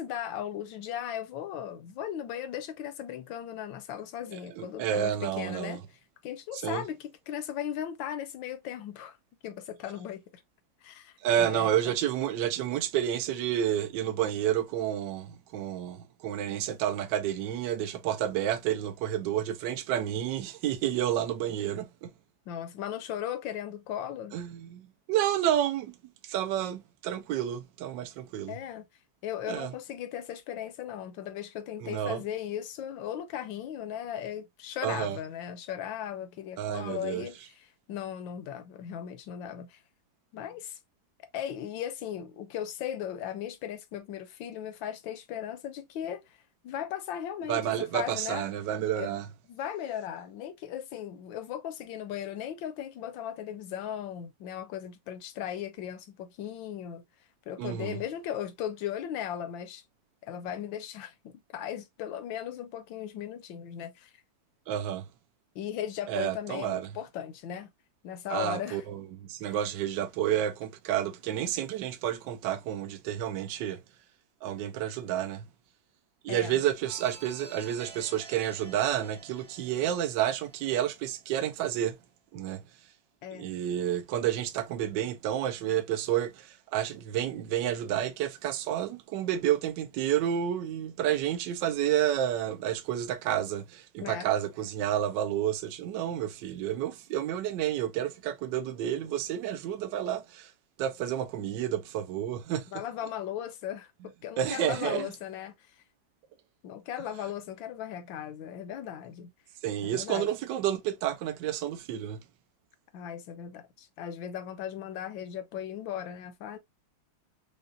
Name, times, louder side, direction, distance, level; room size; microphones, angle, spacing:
voice 1, 0.0-5.8 6.2-9.2 9.4-10.2 10.8-11.9 22.5-24.4 28.5-28.8 29.2-39.8 40.3-40.8 41.3-46.2 46.6-48.5 49.0-49.2 49.5-57.0 57.5-59.8 60.3-64.1 65.5-67.7 68.0-68.8 69.4-69.6 76.3-76.6 83.2-83.5 94.0-94.3 102.7-103.9 104.2-105.5 106.6-109.3 109.8-110.3 112.9-116.6, left 10 dB, 80° left, 1.4 m, -37 dB
voice 2, 4.3-5.8 6.5-6.8 11.2-22.1 24.3-25.9 26.2-28.6 29.5-29.7 31.8-32.2 34.8-35.2 36.6-37.3 47.5-49.3 57.6-58.0 64.7-65.0 66.1-66.9 68.3-73.8 74.4-75.4 76.2-81.9 82.3-82.6 83.3-100.5 100.8-102.7 104.4-105.1 109.6-112.2, right 11 dB, 75° right, 1.2 m, -30 dB
sound 1, 76.9-81.6, right 3 dB, 55° right, 1.4 m, -51 dB
5.0 x 2.3 x 2.5 m
omnidirectional pair, 2.1 m